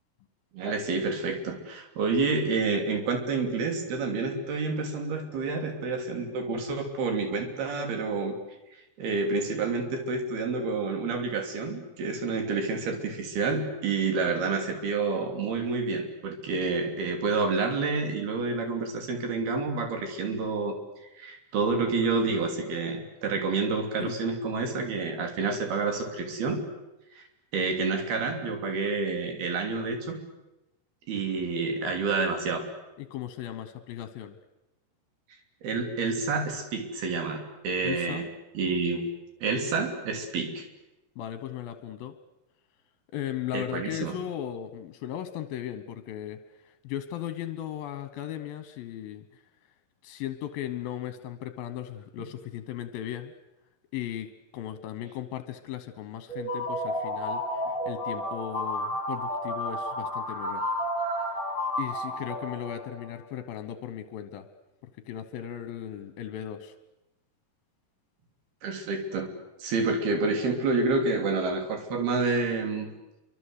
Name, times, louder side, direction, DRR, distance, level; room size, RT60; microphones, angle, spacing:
voice 1, 0.5-8.4 9.0-20.8 21.2-26.6 27.2-27.3 27.5-30.2 31.1-32.6 35.6-38.3 38.5-39.1 39.4-40.7 43.5-44.2 68.6-69.3 69.6-72.9, right 4 dB, 70° right, 5 dB, 5.0 m, -28 dB
voice 2, 33.0-34.4 37.8-38.2 41.2-42.2 43.1-49.4 50.0-53.3 53.9-57.4 57.9-60.6 61.8-64.5 65.1-66.7, left 11 dB, 70° left, 10 dB, 2.7 m, -37 dB
sound 1, 56.3-63.1, left 1 dB, 10° left, 7.1 m, -31 dB
27.5 x 24.5 x 8.2 m, 0.98 s
omnidirectional pair, 4.6 m